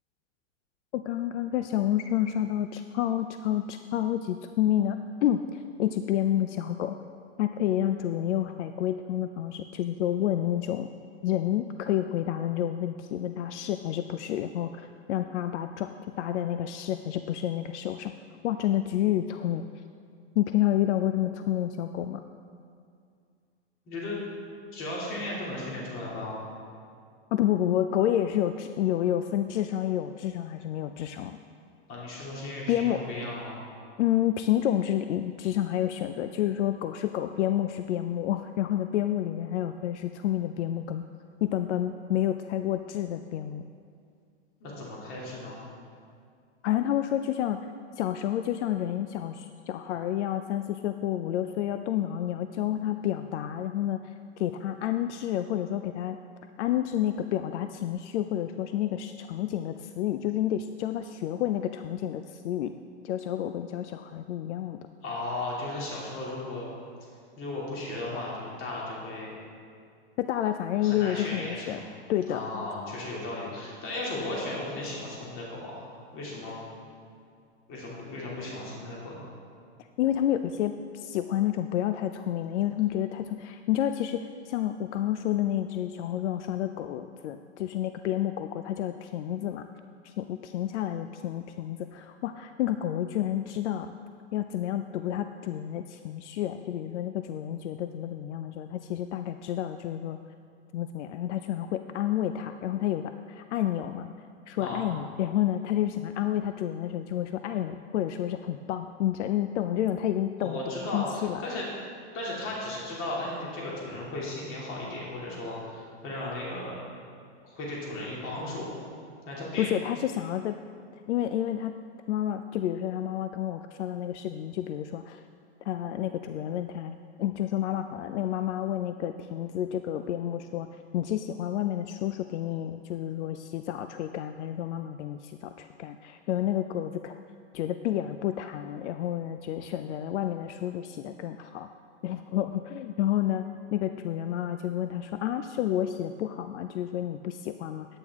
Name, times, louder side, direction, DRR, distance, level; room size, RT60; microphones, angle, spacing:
voice 1, 0.9-7.0 7.4-10.9 11.2-18.1 18.4-19.6 20.4-22.2 27.3-31.4 32.7-33.0 34.0-41.0 41.4-43.6 46.6-47.7 48.0-56.2 56.6-62.7 63.0-64.8 70.2-71.8 72.1-72.6 80.0-89.6 90.0-93.9 94.3-100.2 100.7-104.1 104.5-110.6 110.9-111.4 119.6-120.6 121.1-121.7 122.1-125.2 125.7-130.7 130.9-137.2 137.5-141.7 142.0-143.4 143.7-147.9, left 11 dB, 80° left, 9 dB, 0.5 m, -29 dB
voice 2, 23.9-24.2 24.7-26.4 31.9-33.6 44.6-45.6 65.0-66.7 67.4-69.3 70.8-71.9 72.3-76.6 77.7-79.3 104.6-104.8 110.4-111.7 112.1-116.8 117.4-118.8 119.3-119.7, left 2 dB, 35° left, -5 dB, 2.7 m, -35 dB
11.0 x 8.9 x 3.6 m, 2.3 s
hypercardioid pair, 130°, 35 cm